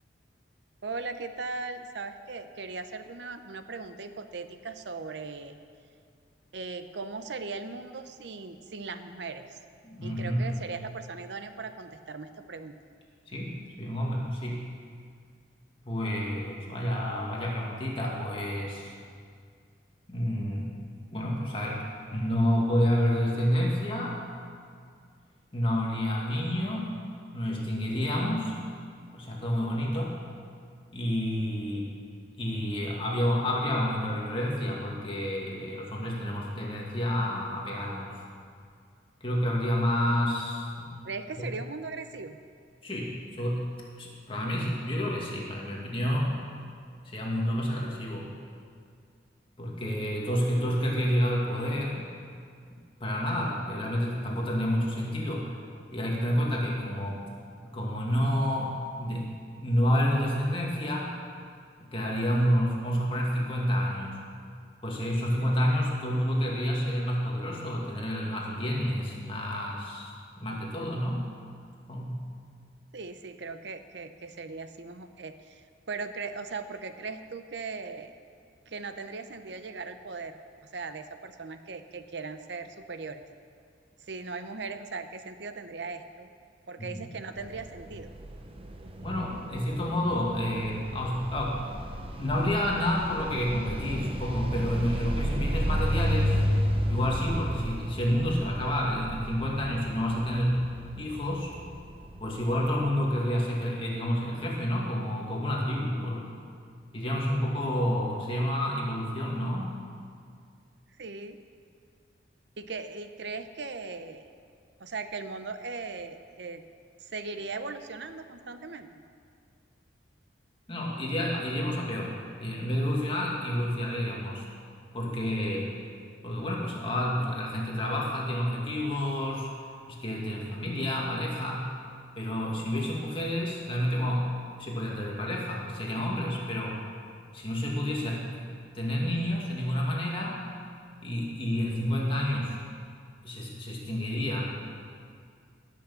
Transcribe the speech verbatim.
Hola, ¿qué tal? Sabes que quería hacerte una, una pregunta hipotética sobre eh, cómo sería el mundo sin, sin las mujeres. Y creo que Ujú. serías la persona idónea para contestarme esta pregunta. Sí, soy un hombre, pues sí. Pues vaya, vaya preguntita, pues mm, bueno, pues a ver, no puede haber descendencia, no habría niño, nos extinguiríamos, o sea, todo muy bonito, y, y había, habría un aumento de violencia porque los hombres tenemos tendencia a, a pegarnos. Creo que habría más. ¿Crees que sería un mundo agresivo? Sí, so- para mí, sí, yo creo que sí, para mi opinión, sería un mundo más agresivo. Porque todos, que todos querrían llegar al poder para nada, porque realmente tampoco tendría mucho sentido. Y hay que tener en cuenta que como, como no, de- no va a haber descendencia, quedarían unos, vamos a poner cincuenta años. Pues en esos cincuenta años todo el mundo querría ser el más poderoso, tener más bienes, más, más de todo, ¿no? Supongo. Sí, sí, creo que, que, que sería así. Más o- eh, pero, cre- o sea, ¿por qué crees tú que, que no tendría sentido llegar al poder? O sea, de esas personas que, que quieran ser superiores. Si no hay mujeres, o sea, ¿qué sentido tendría esto? Porque dices que no tendría sentido. Bueno, en cierto modo, eh, vamos, claro, no habría nada por lo que competir, supongo, pero en, en lo que son bienes materiales, igual sí, porque si, si el mundo se va a acabar en, en cincuenta años y no vas a tener hijos, pues igual todo el mundo querría ser, eh, digamos, el jefe, ¿no? Como, como una tribu. Pues, iríamos un poco, se llama evolución, ¿no? Sí. ¿Y que y crees que, o sea, que el mundo eh, eh, seguiría evolucionando constantemente? No, iría, iríamos a peor. Y en vez de evolucionar, evolucionaríamos. Porque, porque bueno, pues ahora pues, la gente trabaja, tiene objetivos, pues quiere tener familia, pareja. Pero si hubiese mujeres, realmente bueno, se podrían tener pareja, serían hombres, pero si no se pudiese tener niños de ninguna manera y, y en cincuenta años se, se extinguiría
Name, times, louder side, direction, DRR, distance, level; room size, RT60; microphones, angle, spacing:
voice 1, 0.8-5.6 6.5-9.6 10.0-12.8 41.0-42.4 72.9-78.1 78.7-80.4 80.7-83.2 84.1-86.3 86.7-88.1 111.0-111.4 112.6-114.3 114.8-116.6 117.0-118.9, right 4 dB, 70° right, 9 dB, 0.7 m, -38 dB
voice 2, 9.8-10.4 13.3-14.6 15.9-18.9 20.1-20.7 21.1-21.8 22.1-24.2 25.5-26.9 27.3-28.6 29.1-30.2 30.9-31.9 32.4-38.1 39.2-40.9 41.4-41.5 42.8-43.7 44.0-46.4 47.0-48.3 49.6-52.1 52.7-55.6 55.9-57.3 57.6-61.1 61.8-64.2 64.8-71.3 71.9-72.3 86.9-87.0 89.0-91.7 92.2-96.4 96.9-101.5 102.2-106.3 106.9-109.7 120.7-122.1 122.4-124.4 124.9-125.7 126.2-129.6 129.9-131.7 132.2-136.8 137.3-138.5 138.7-140.4 141.0-142.6 143.2-144.4, equal, 30° left, -3 dB, 1.9 m, -29 dB
sound 1, 87.4-102.8, equal, 30° right, 0.8 m, -32 dB
18.0 x 6.3 x 7.0 m, 2.2 s
head